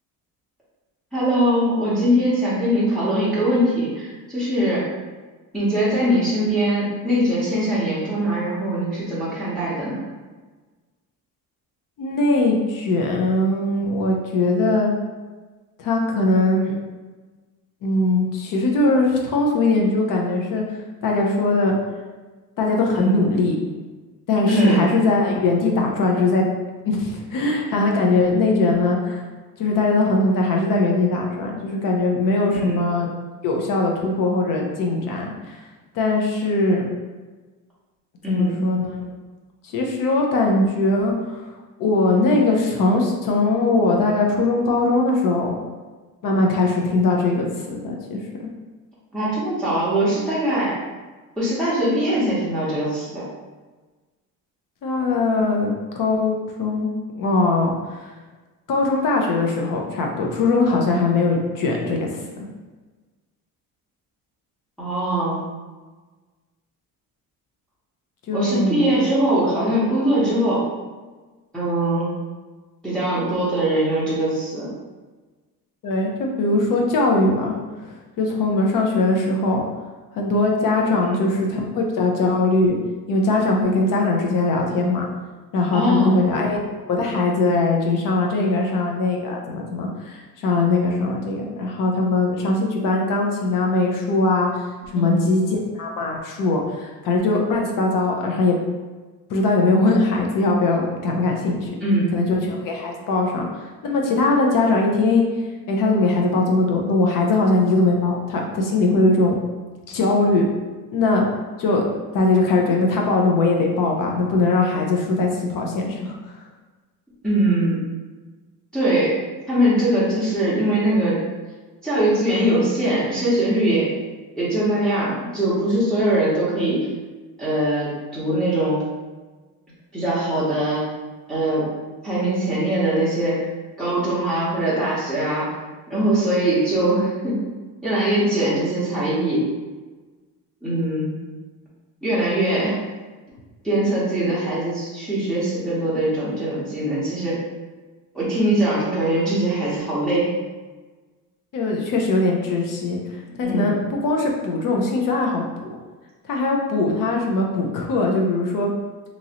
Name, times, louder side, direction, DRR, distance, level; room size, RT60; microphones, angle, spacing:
voice 1, 1.1-4.8 5.5-10.0 23.0-23.2 24.5-24.9 32.5-32.9 38.2-38.6 49.1-50.8 51.4-53.2 64.8-65.4 68.3-70.6 71.5-72.2 72.8-74.7 81.0-81.3 85.7-86.2 95.0-95.3 101.8-102.1 117.2-117.9 118.7-119.2 119.5-121.2 121.8-123.9 124.4-126.9 127.4-128.9 129.9-130.9 131.3-131.7 132.0-133.5 133.8-135.6 135.9-137.4 137.8-139.5 140.6-141.1 142.0-142.8 143.6-147.4 148.1-150.4 153.4-153.8, right 1 dB, ahead, -11 dB, 0.8 m, -21 dB
voice 2, 12.0-14.9 15.8-16.7 17.8-20.6 21.0-21.8 22.6-23.6 24.3-26.4 26.8-29.2 29.6-33.1 33.4-35.6 35.9-36.9 38.3-39.1 39.6-41.4 41.8-45.6 46.2-48.5 54.8-56.9 57.2-58.1 58.7-62.1 68.3-68.9 75.8-79.6 80.1-82.7 83.1-85.1 85.5-94.6 94.9-98.6 99.3-101.7 102.1-105.2 105.7-109.4 109.9-110.5 110.9-111.2 111.6-111.8 112.1-116.3 151.5-155.4 156.3-158.7, left 2 dB, 65° left, 0 dB, 0.7 m, -21 dB
3.0 x 2.6 x 2.8 m, 1.3 s
cardioid pair, 170°, 36 cm